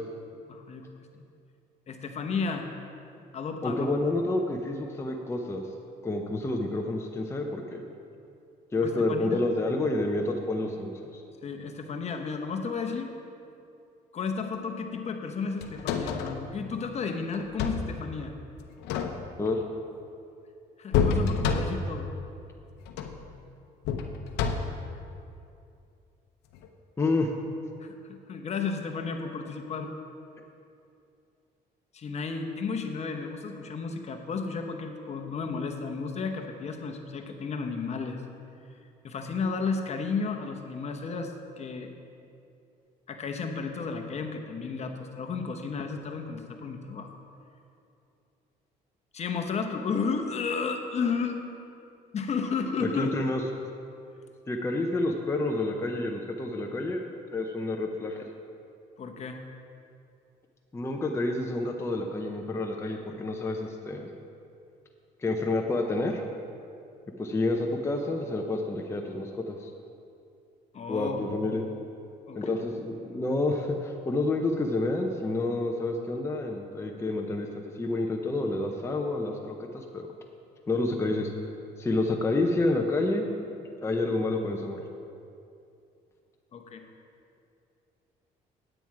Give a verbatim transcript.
Por películas, sí. Estefanía, Aunque adóptalo. bueno, he notado que Facebook sabe cosas, como que usa los micrófonos, quién sabe por qué. Quiero que de repente Estefanía, hablas de algo y de inmediato te ponen los anuncios. sí, Estefanía, mira, nomás te voy a decir con esta foto qué tipo de persona es Estefanía. Y tú trata de adivinar cómo es Estefanía. A ver. Con esta foto te voy a decir todo. Mm. Gracias, Estefanía, por participar. Sinaí, tengo diecinueve, me gusta escuchar música, puedo escuchar cualquier tipo, no me molesta, me gusta ir a cafeterías con especial que tengan animales. Me fascina darles cariño a los animales, soy de las que acarician perritos de la calle, aunque también gatos. Trabajo en cocina, a veces tardo en contestar por mi trabajo. Si me mostraras tu... Aquí entre nos, si acaricia a los perros de la calle y a los gatos de la calle, es una red flag. ¿Por qué? Nunca acaricies a un gato de la calle, un perro de la calle, porque no sabes este, qué enfermedad pueda tener. Y pues si llegas a tu casa, se la puedes contagiar a tus mascotas. Oh. O a tu familia. Okay. Entonces, no, por los bonitos que se vean, si no sabes qué onda, hay que mantener distancia. Sí, bonito y todo, le das agua, las croquetas, pero no los acaricies. Si los acaricias en la calle, hay algo malo con ese amor. Ok.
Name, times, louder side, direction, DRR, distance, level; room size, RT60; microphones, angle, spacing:
voice 1, 0.5-0.8 1.9-2.7 3.3-3.9 8.8-9.4 11.4-13.1 14.1-18.3 20.8-22.1 27.8-29.9 31.9-38.2 39.0-41.3 41.6-41.9 43.1-47.1 49.1-51.4 52.1-53.1 59.0-59.4 70.7-71.3 72.3-72.7 86.5-86.8, left 5 dB, 40° left, 5 dB, 0.9 m, -33 dB
voice 2, 3.6-5.7 6.0-7.8 8.7-11.2 19.4-19.6 27.0-27.3 52.8-53.4 54.5-57.0 57.3-58.3 60.7-64.1 65.2-66.2 67.2-69.7 70.9-71.7 72.3-77.5 77.8-79.4 79.7-80.1 80.7-81.3 81.8-83.3 83.8-84.8, left 2 dB, 15° left, 2 dB, 0.7 m, -29 dB
sound 1, 15.6-16.4 17.3-17.9 18.7-19.5 20.9-22.0 22.9-23.2 23.8-24.9 26.5-26.7, left 5 dB, 90° left, 0.7 m, -28 dB
9.1 x 8.9 x 4.7 m, 2.6 s
cardioid pair, 110°, 17 cm